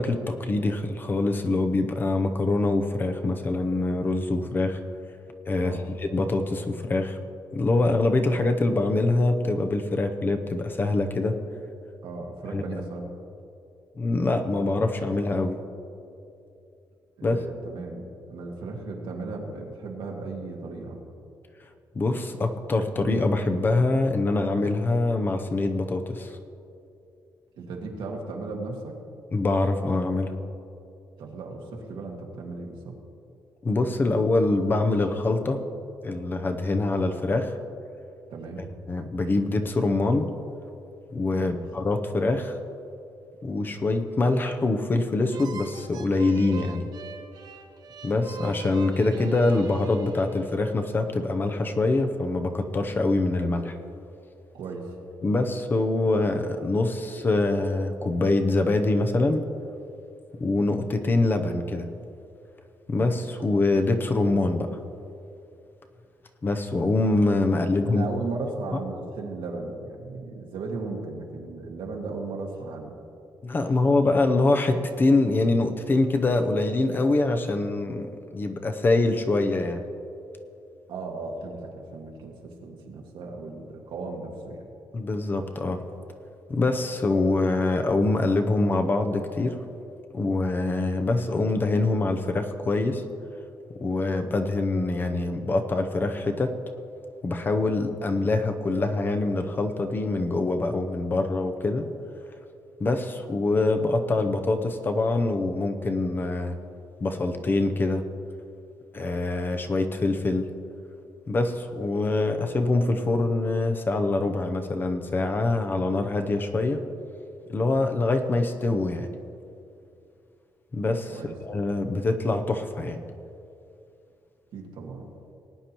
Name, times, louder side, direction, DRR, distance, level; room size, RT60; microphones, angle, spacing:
voice 1, 0.0-4.8 5.5-7.2 7.5-11.4 12.5-12.8 14.0-15.6 17.2-17.4 21.9-26.4 29.3-30.3 33.6-35.7 36.0-37.6 38.9-40.3 41.1-42.6 43.4-46.9 48.0-53.8 55.2-59.5 60.4-61.9 62.9-64.8 66.4-68.1 73.4-79.8 84.9-85.8 86.5-89.6 90.1-93.0 93.8-96.5 97.2-101.9 102.8-106.6 107.0-108.0 108.9-110.5 111.3-116.8 117.5-119.1 120.7-123.0, left 2 dB, 25° left, 6 dB, 0.6 m, -24 dB
voice 2, 5.6-5.9 12.0-13.1 17.2-21.0 27.6-29.0 31.2-32.9 38.3-38.7 41.4-41.6 54.5-54.9 67.6-73.0 80.9-84.7 121.1-121.3 124.5-125.1, right 3 dB, 90° right, 0 dB, 1.8 m, -36 dB
sound 1, 45.3-50.8, right 5 dB, 55° right, 0.8 m, -42 dB
19.5 x 9.6 x 3.0 m, 2.7 s
wide cardioid pair, 170°, 8 cm